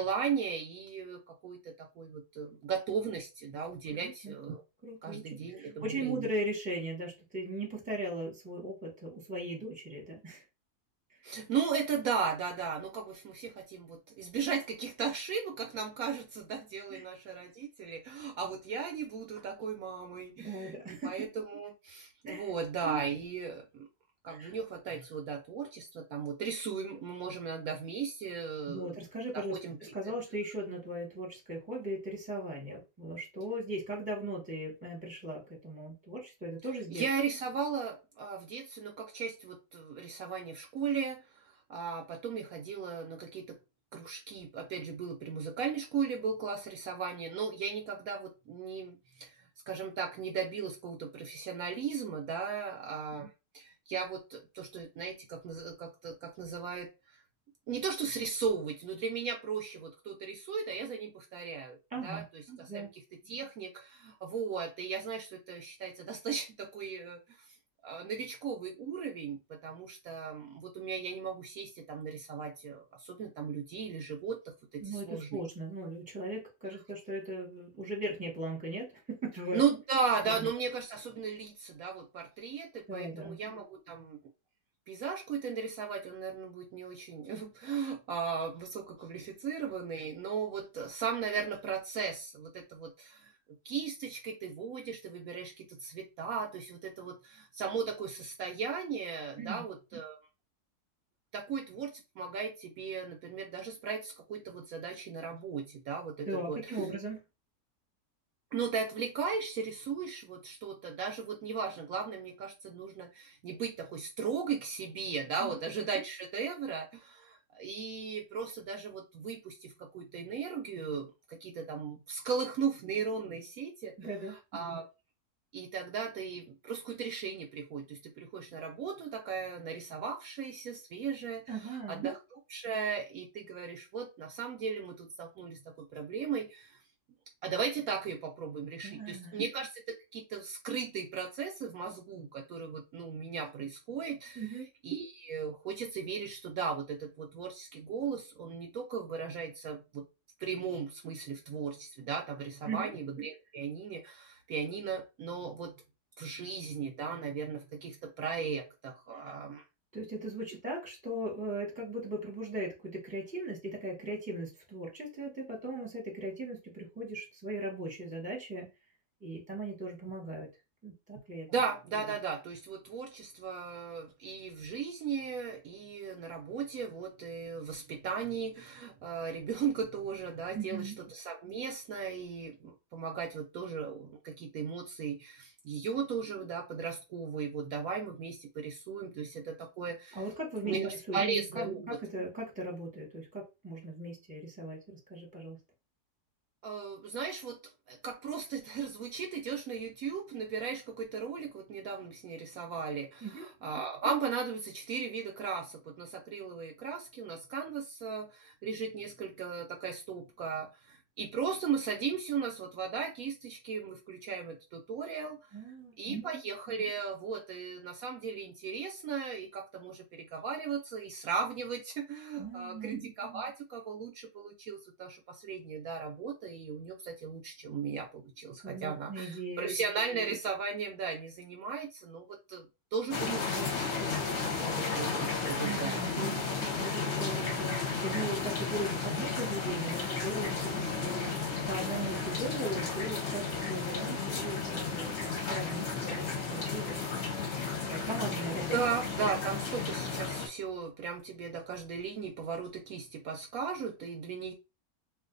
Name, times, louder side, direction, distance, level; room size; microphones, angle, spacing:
voice 1, 0.0-4.6 5.0-6.3 11.2-23.9 24.2-29.0 29.3-29.8 36.9-43.6 43.9-57.2 57.7-67.5 67.8-75.4 79.5-84.2 84.9-93.3 93.6-100.2 101.3-107.0 108.5-124.9 125.5-131.5 131.9-136.8 137.4-144.4 144.8-150.1 150.4-155.7 156.2-159.6 171.5-190.2 190.6-191.9 192.2-192.3 196.6-197.6 197.9-215.4 215.6-232.7 232.9-236.4 248.7-254.5, right 6 dB, 70° right, 0.9 m, -37 dB
voice 2, 3.9-4.3 4.8-10.4 16.9-17.0 20.4-21.3 22.2-22.5 24.3-24.5 28.7-37.0 61.9-62.2 62.7-62.9 74.8-79.6 80.3-80.5 82.9-83.4 99.4-99.6 106.2-107.2 115.4-115.6 124.0-124.4 131.5-132.0 138.8-139.4 144.3-144.7 152.7-152.9 159.9-168.7 169.2-170.5 170.8-171.5 180.5-181.0 190.1-190.7 191.1-191.2 191.5-195.6 203.2-203.4 215.5-216.2 222.3-223.0 228.6-229.7 235.6-236.2 236.6-247.0 247.7-248.8 249.2-249.3, right 1 dB, 5° right, 0.9 m, -38 dB
sound 1, 233.1-250.5, left 5 dB, 55° left, 0.9 m, -34 dB
2.6 x 2.4 x 3.7 m
omnidirectional pair, 1.7 m